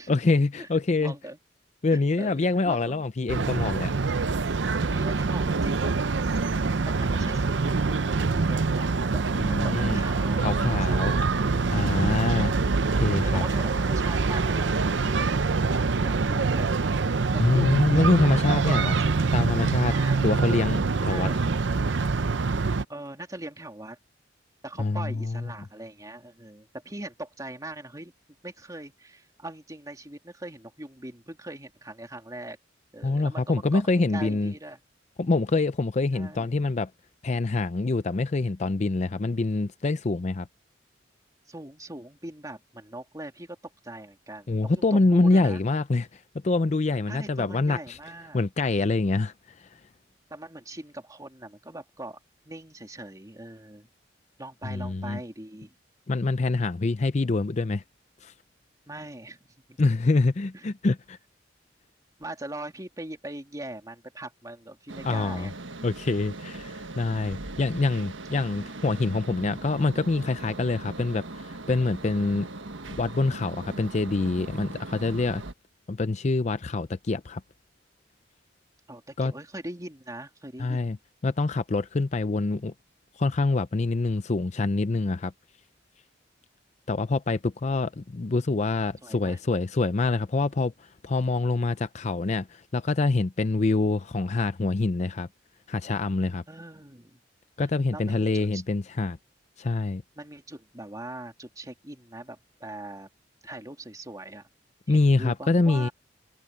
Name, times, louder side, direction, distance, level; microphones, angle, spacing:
voice 1, 0.1-1.1 1.8-3.9 9.4-10.0 10.4-11.1 11.7-12.5 12.9-13.4 17.4-18.9 19.3-19.9 20.2-21.3 22.0-22.1 24.8-25.4 33.0-34.5 35.2-36.9 37.2-40.5 44.5-48.0 48.3-49.3 49.6-49.7 54.6-55.2 56.1-57.8 58.2-58.3 59.8-61.2 65.0-65.5 65.8-72.5 73.0-75.4 75.9-77.4 79.2-79.3 80.6-81.0 81.2-82.7 83.2-85.3 86.9-95.3 95.7-96.4 97.6-99.2 99.6-100.0 104.9-105.9, left 3 dB, 35° left, 0.5 m, -25 dB
voice 2, 1.0-1.4 1.9-3.0 4.9-6.3 6.8-11.9 13.2-16.7 17.3-19.3 19.9-20.4 21.1-21.4 22.9-24.0 24.6-28.1 28.4-32.6 32.9-34.8 36.1-36.5 41.5-43.6 43.8-45.6 47.1-48.4 50.3-52.2 52.4-53.9 54.4-55.7 58.9-59.4 59.7-59.8 60.5-60.7 62.2-65.5 67.7-67.8 78.9-80.9 89.0-89.4 96.5-97.2 97.9-98.6 100.2-103.1 103.4-104.5 104.9-105.9, right 1 dB, 20° right, 3.0 m, -41 dB
sound 1, 3.3-22.8, right 4 dB, 70° right, 0.7 m, -25 dB
sound 2, 64.9-75.5, right 2 dB, 85° right, 1.6 m, -40 dB
head